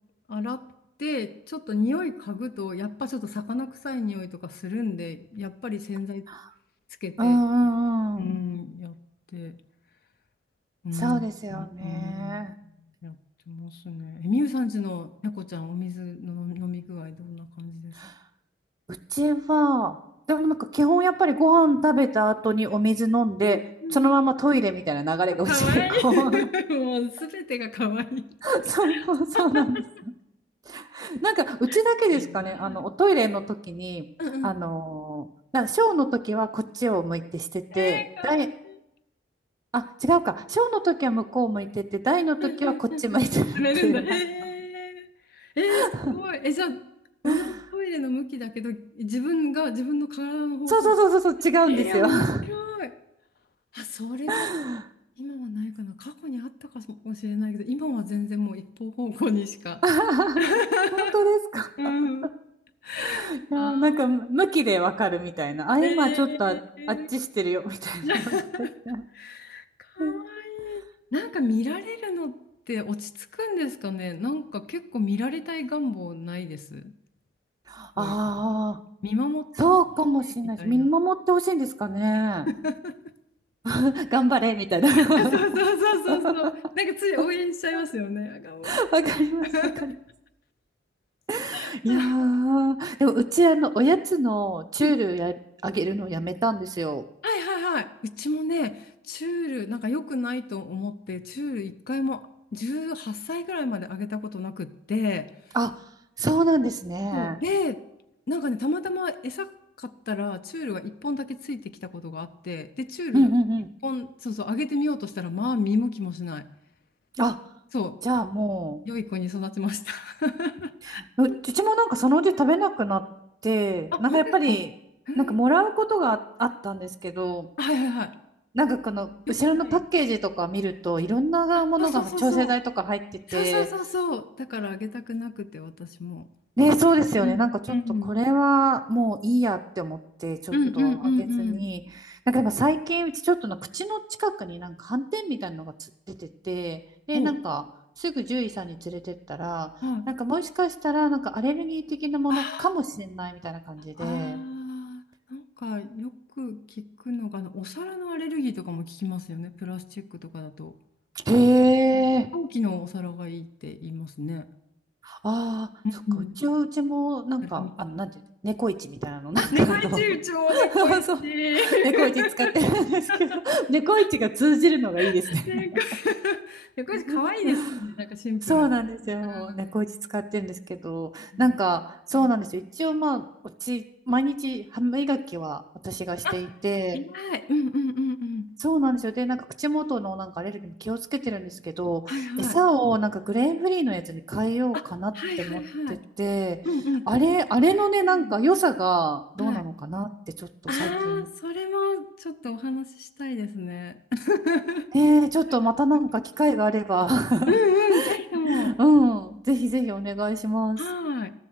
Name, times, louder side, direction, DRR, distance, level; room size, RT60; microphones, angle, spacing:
voice 1, 0.3-0.6 1.0-6.3 7.0-7.4 8.2-8.9 9.3-9.6 10.8-11.2 11.5-12.5 13.0-13.2 13.5-18.0 23.4-24.1 25.5-28.3 28.8-29.0 29.3-29.7 31.7-31.8 32.1-32.8 34.2-34.5 37.7-38.7 42.4-43.0 43.5-45.1 45.4-46.8 47.2-50.9 51.7-52.9 53.7-54.5 55.2-59.8 60.4-61.3 61.8-62.3 62.8-63.9 65.8-67.1 68.0-68.7 69.1-69.6 69.9-70.8 71.1-72.3 72.7-76.9 78.0-78.2 79.0-79.5 80.6-80.9 82.5-82.9 84.9-86.5 86.8-88.8 89.4-89.9 91.5-92.1 94.8-94.9 97.2-98.8 99.1-102.2 102.5-105.3 107.1-107.8 108.3-109.5 109.8-113.3 113.8-116.5 117.7-118.0 118.9-121.0 121.3-121.4 123.9-124.2 124.5-124.6 125.1-125.4 127.6-128.1 129.3-129.8 131.8-132.5 133.3-136.2 137.2-138.1 140.5-141.6 147.1-147.3 149.8-150.1 152.3-152.7 154.0-155.0 155.3-156.1 156.4-160.7 162.3-164.5 166.1-166.4 167.4-167.7 169.4-172.5 173.1-173.4 174.0-174.1 175.0-178.7 179.3-179.7 181.3-181.5 182.1-182.3 186.2-186.4 186.9-188.5 192.1-192.6 194.7-194.8 195.1-196.0 196.7-197.0 198.1-198.3 199.4-199.7 200.7-204.9 207.5-208.8 210.8-211.3, left 3 dB, 50° left, 13 dB, 0.4 m, -29 dB
voice 2, 7.2-8.3 11.0-12.5 18.0-18.1 19.1-20.0 20.3-23.6 23.9-26.5 28.4-29.8 30.0-30.1 30.7-34.1 34.4-35.3 35.5-38.5 39.7-44.2 45.7-46.1 47.2-47.5 50.7-52.4 54.3-54.9 59.8-60.5 60.9-61.7 63.0-66.6 66.9-68.2 68.9-69.0 70.0-70.1 77.7-78.8 79.6-82.5 83.6-85.4 86.1-86.5 87.7-87.8 88.6-89.5 89.8-89.9 91.3-95.3 95.6-97.0 105.5-105.7 106.2-107.4 113.1-113.7 117.2-117.4 118.0-118.8 121.2-123.0 123.4-124.7 125.2-127.5 128.5-133.0 133.3-133.7 136.6-137.5 138.1-140.9 141.4-145.7 146.2-146.8 147.1-147.6 148.0-149.7 150.1-154.4 161.3-162.3 165.0-165.7 166.4-168.1 168.4-170.0 170.5-171.2 171.5-175.7 176.9-177.9 178.5-179.9 180.1-183.2 183.6-187.0 188.6-195.1 195.4-195.6 196.2-196.6 197.1-200.1 200.4-200.5 200.8-201.3 204.9-207.5 207.9-208.2 208.4-210.8, right 2 dB, 20° right, 6 dB, 0.4 m, -24 dB
13.0 x 7.4 x 6.4 m, 0.86 s
head